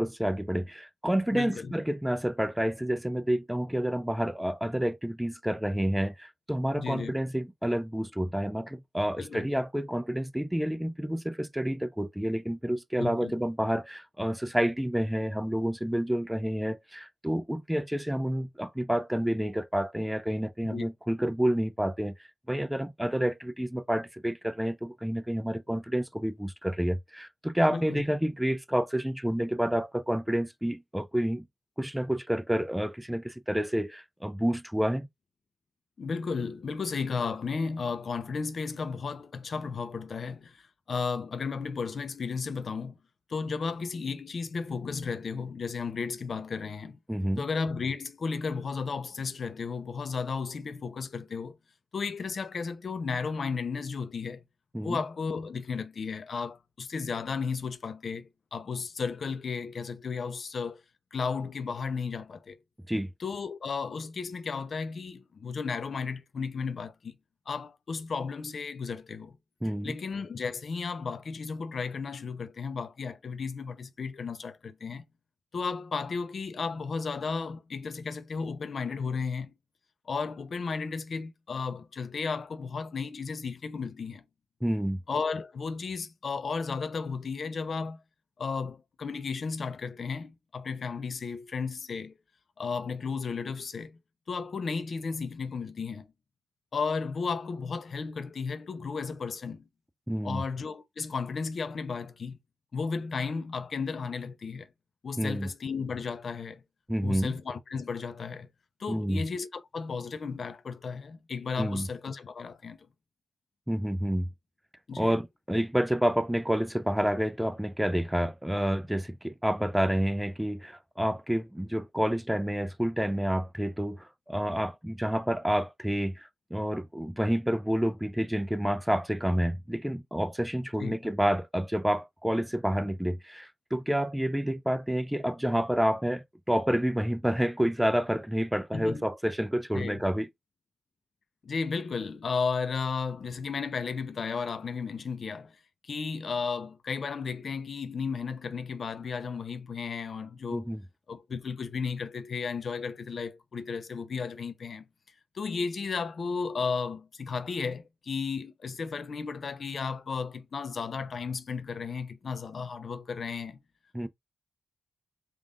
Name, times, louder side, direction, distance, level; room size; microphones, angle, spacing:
voice 1, 0.0-22.1 22.5-31.4 31.8-35.1 47.1-47.4 54.7-55.0 62.9-63.1 69.6-69.9 84.6-85.0 100.1-100.4 105.2-105.5 106.9-107.4 108.9-109.2 111.6-111.9 113.7-114.3 114.9-140.3 150.5-150.8 163.9-164.1, equal, 5° right, 0.5 m, -29 dB
voice 2, 1.3-1.7 6.8-7.1 9.2-9.5 13.0-13.4 20.7-20.9 27.7-28.1 36.0-43.0 43.3-47.0 47.4-51.6 51.9-54.4 54.8-60.8 61.1-62.6 63.2-67.1 67.5-69.4 69.8-75.0 75.5-79.5 80.1-84.2 85.1-88.0 88.4-92.1 92.6-94.0 94.3-96.1 96.7-99.7 100.2-102.4 102.7-104.7 105.0-106.6 107.0-108.5 108.8-112.8 114.9-115.2 130.8-131.0 138.7-139.0 139.7-140.0 141.4-145.5 145.8-150.7 151.1-154.9 155.3-163.6, left 5 dB, 60° left, 0.6 m, -34 dB
3.5 x 2.5 x 3.7 m
supercardioid pair, 45°, 0 cm